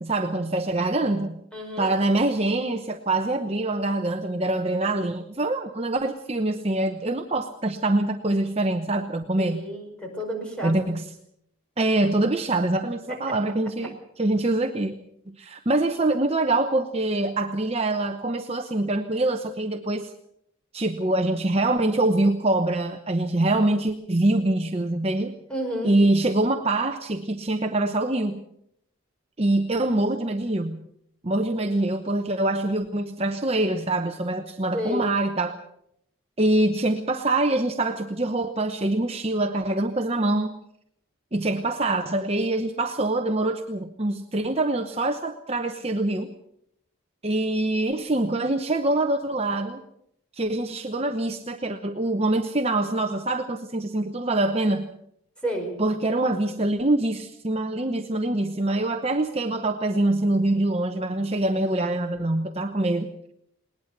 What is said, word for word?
Sabe quando fecha a garganta? Para na Uhum. emergência, quase abriram a garganta, me deram adrenalina. Foi um um negócio de filme, assim. é- Eu não posso testar muita coisa diferente, sabe, para comer. Eita, toda Eu bichada. tenho que. É, toda bichada, exatamente essa palavra que a gente, que a gente usa aqui. Mas aí foi muito legal porque a trilha, ela começou assim, tranquila, só que aí depois, tipo, a gente realmente ouviu cobra, a gente realmente viu bichos, entende? Uhum. E chegou uma parte que tinha que atravessar o rio. E eu morro de medo de rio. Morro de medo de rio porque eu acho o rio muito traiçoeiro, sabe? Eu sou mais acostumada com o Sei. mar e tal. E tinha que passar e a gente tava tipo de roupa, cheio de mochila, carregando coisa na mão. E tinha que passar. Só que aí a gente passou, demorou tipo uns trinta minutos só essa travessia do rio. E, enfim, quando a gente chegou lá do outro lado, que a gente chegou na vista, que era o momento final, assim, nossa, sabe quando você sente assim que tudo valeu a pena? Sei. Porque era uma vista lindíssima, lindíssima, lindíssima. Eu até arrisquei botar o pezinho assim no rio de longe, mas não cheguei a mergulhar nem nada não, porque eu tava com medo.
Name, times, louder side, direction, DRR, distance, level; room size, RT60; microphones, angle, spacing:
voice 1, 0.0-1.4 1.8-9.6 10.6-11.0 11.8-14.9 15.3-20.1 20.7-25.3 25.8-28.4 29.4-30.8 31.2-35.6 36.4-40.5 41.3-46.3 47.2-49.8 50.3-54.9 55.8-63.1, right 2 dB, 30° right, 5 dB, 0.9 m, -24 dB
voice 2, 1.5-1.9 9.4-10.8 13.1-13.3 25.5-25.9 34.7-35.1 55.4-55.8, right 1 dB, 5° left, 1 dB, 5.4 m, -31 dB
20.0 x 19.5 x 6.7 m, 0.75 s
head